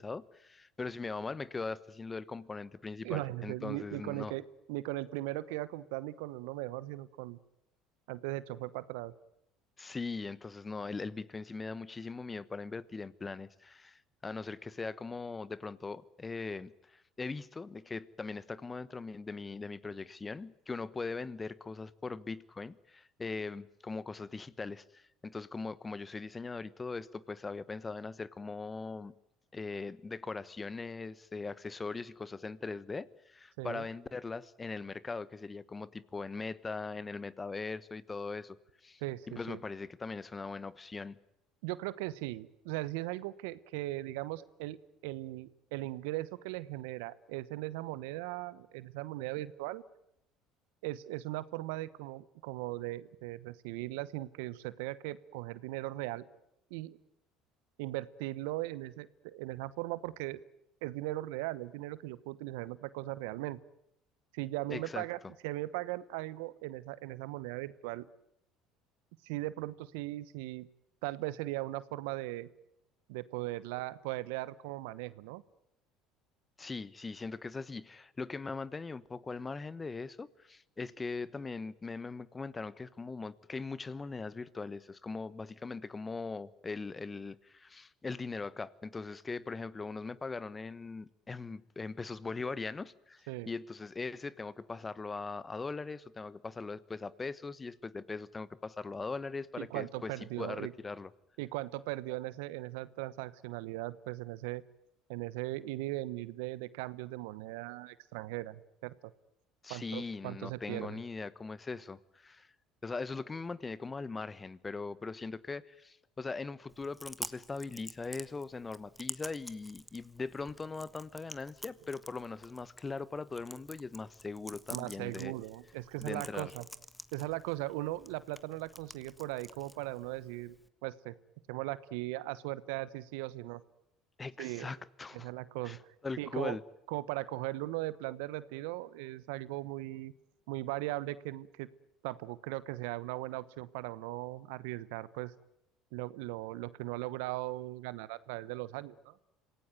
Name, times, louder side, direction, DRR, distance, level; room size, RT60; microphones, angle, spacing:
voice 1, 0.0-4.3 9.8-29.1 29.5-38.6 38.8-39.0 39.3-41.2 64.7-65.0 76.6-100.1 100.4-101.1 109.6-112.5 112.8-125.3 126.0-126.5 134.2-135.3 135.6-135.8 136.0-136.6, left 4 dB, 25° left, 19 dB, 1.2 m, -40 dB
voice 2, 3.0-4.4 4.7-7.4 8.1-9.1 33.6-33.9 39.0-39.6 41.6-44.8 45.0-49.8 50.8-56.3 56.7-57.0 57.8-60.4 60.8-63.6 64.3-68.1 69.2-70.7 71.0-72.5 73.1-75.4 93.3-93.5 99.6-100.7 101.4-104.6 105.1-108.9 109.7-111.0 124.7-126.6 127.1-131.2 131.5-133.6 134.4-134.7 135.1-135.8 136.2-136.6 136.9-140.1 140.5-141.7 142.0-145.3 145.9-149.2, right 18 dB, 75° right, 17 dB, 1.1 m, -38 dB
Chewing mastication, 116.7-130.7, equal, 5° left, 1.5 m, -49 dB
27.0 x 17.0 x 9.4 m, 0.83 s
hypercardioid pair, 70°, 0 cm